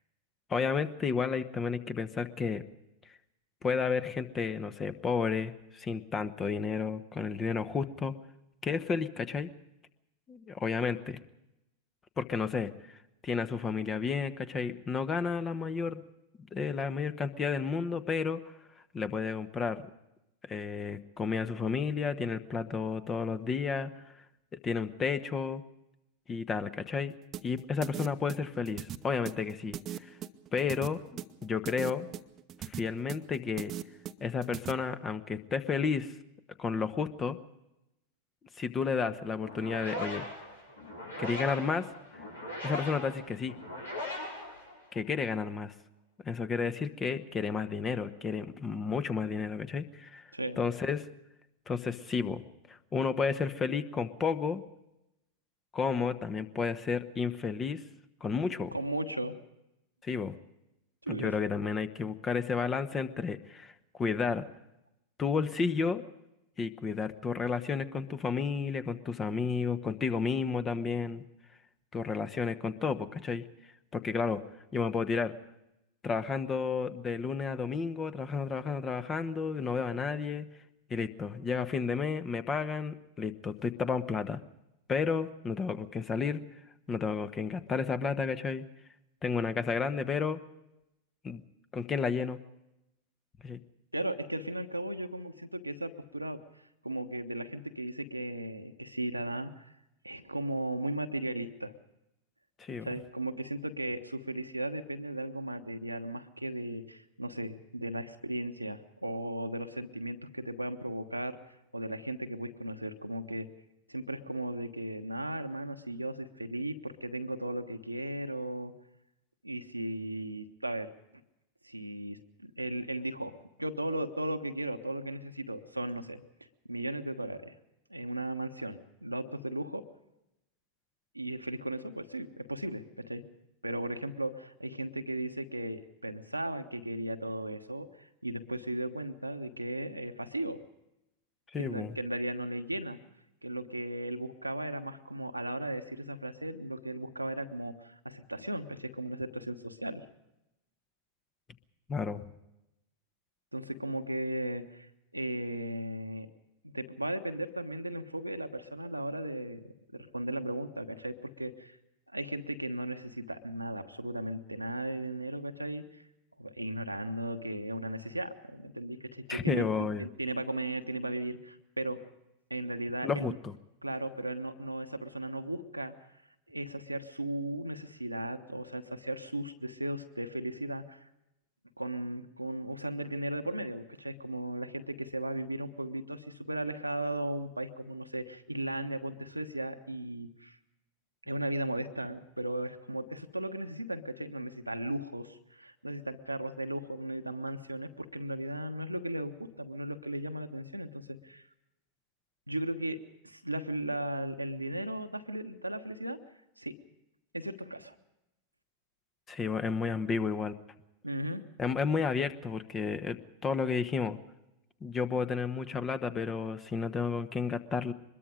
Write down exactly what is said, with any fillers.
Obviamente, igual ahí también hay que pensar que puede haber gente, no sé, pobre, sin tanto dinero, con el dinero justo, que es feliz, ¿cachai? Obviamente, porque no sé, tiene a su familia bien, ¿cachai? No gana la mayor, eh, la mayor cantidad del mundo, pero le puede comprar eh, comida a su familia, tiene el plato todos los días, eh, tiene un techo y tal, ¿cachai? Y esa persona puede ser feliz, obviamente que sí, pero yo creo fielmente que esa persona, aunque esté feliz con lo justo, si tú le das la oportunidad de, oye, ¿queréis ganar más? Esa persona te va a decir que sí, que quiere ganar más. Eso quiere decir que quiere más dinero, quiere mucho más dinero, ¿cachai? Sí. Entonces, entonces sí, po, uno puede ser feliz con poco, como también puede ser infeliz con Con mucho. mucho. Sí, po. Yo creo que también hay que buscar ese balance entre cuidar tu bolsillo y cuidar tus relaciones con tu familia, con tus amigos, contigo mismo también, tus relaciones con todo, pues, ¿cachai? Porque claro, yo me puedo tirar trabajando de lunes a domingo, trabajando, trabajando, trabajando, no veo a nadie y listo. Llega fin de mes, me pagan, listo, estoy tapado en plata. Pero no tengo con quién salir, no tengo con quién gastar esa plata, ¿cachai? Tengo una casa grande, pero ¿con quién la lleno? ¿Cachai? Claro, es que al fin y al cabo yo como siento que esa cultura como que de la gente que dice que, que sí la da es como muy materialista. Sí, bo. ¿Sabes? Como que siento que su felicidad depende de algo material más que de, no sé, de la experiencia o de los sentimientos que te puedan provocar o de la gente que puedes conocer. Como que siempre es como de que, nada, hermano, si yo soy feliz porque tengo todo lo que quiero y si, a ver, si él, él dijo, yo todo lo, todo lo que quiero, todo lo que necesito son, no sé, millones de dólares en una mansión, los autos de lujo y es feliz con eso, pues sí, es posible, ¿cachai? Pero, por ejemplo, hay gente que dice que pensaba que quería todo eso y después se dio cuenta de que es vacío, que Sí, en, bo. que en realidad no le llena, que lo que él buscaba era más como, a la hora de decir esa frase, lo que él buscaba era como aceptación, ¿cachai? Como una aceptación social. Claro. Entonces, como que eh, de- va a depender también del enfoque de la persona a la hora de, de responder la pregunta, ¿cachai? Porque hay gente que no necesita nada, absolutamente nada de dinero, ¿cachai? Ignorando que es una necesidad, ¿me entendí? ¿Cachai? Que Sí, tiene, obvio. tiene para comer, tiene para vivir, pero en realidad Lo él no, justo. claro, pero él no, no, esa persona no busca eh, saciar su necesidad, o sea, saciar sus deseos de felicidad con, con usando el dinero de por medio, ¿cachai? Como la gente que se va a vivir a un pueblito así súper alejado, un país como, no sé, Islandia, ponte Suecia, y es una vida modesta, pero es como, eso es todo lo que necesitan, ¿cachai? No necesitan lujos, no necesitan carros de lujo, no necesitan mansiones, porque en realidad no es lo que les gusta, pues no es lo que les llama la atención. Entonces, yo creo que s- la, fel- la- el dinero da, fel- da la felicidad, sí, en ciertos casos. Sí, bo, es muy ambiguo igual. Ujú. Es, es muy abierto porque eh, todo lo que dijimos, yo puedo tener mucha plata, pero si no tengo con quién gastar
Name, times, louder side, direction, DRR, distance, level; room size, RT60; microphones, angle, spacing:
voice 1, 0.5-2.6 3.6-8.1 8.6-9.5 10.3-11.2 12.2-12.7 13.2-16.0 16.5-18.4 18.9-19.8 20.4-23.9 24.6-25.6 26.3-27.1 27.4-30.1 30.5-32.1 32.6-33.7 34.2-36.1 36.6-37.4 38.6-40.3 41.2-41.9 42.1-42.2 42.6-43.5 44.9-45.7 46.2-50.2 50.6-51.1 51.7-52.4 52.7-54.6 55.7-57.8 58.2-58.7 60.0-60.3 61.1-63.7 64.0-64.5 65.2-66.0 66.6-71.2 71.9-73.4 73.9-74.4 74.7-75.3 76.0-80.5 80.9-84.4 84.9-86.4 86.9-88.7 89.2-90.4 91.2-91.4 91.7-92.4 93.4-93.6 102.6-102.9 141.5-141.9 151.9-152.2 169.3-170.0 173.0-173.5 209.3-210.6 211.6-214.2 214.8-217.9, left 5 dB, 20° left, 12 dB, 1.3 m, -32 dB
sound 1, 27.3-34.7, right 10 dB, 30° right, 0.9 m, -39 dB
sound 2, 39.4-45.2, left 1 dB, 85° left, 6.5 m, -40 dB
voice 2, 58.7-59.3 61.0-61.3 93.9-96.4 96.8-99.7 100.0-101.7 102.8-111.4 111.7-113.5 113.9-118.7 119.4-120.9 121.6-126.2 126.7-127.5 127.9-129.8 131.1-133.2 133.6-140.6 141.6-143.0 143.4-150.0 153.5-156.3 156.6-159.7 159.9-161.8 162.1-166.0 166.4-169.7 170.0-172.0 172.5-173.4 173.8-175.9 176.5-181.1 181.8-190.6 191.2-201.5 202.5-203.0 203.2-206.2 206.6-206.7 207.3-207.9 211.0-211.4, right 1 dB, 85° right, 6 dB, 1.3 m, -36 dB
24.0 x 21.5 x 5.1 m, 0.89 s
figure-of-eight pair, 90°, 0 cm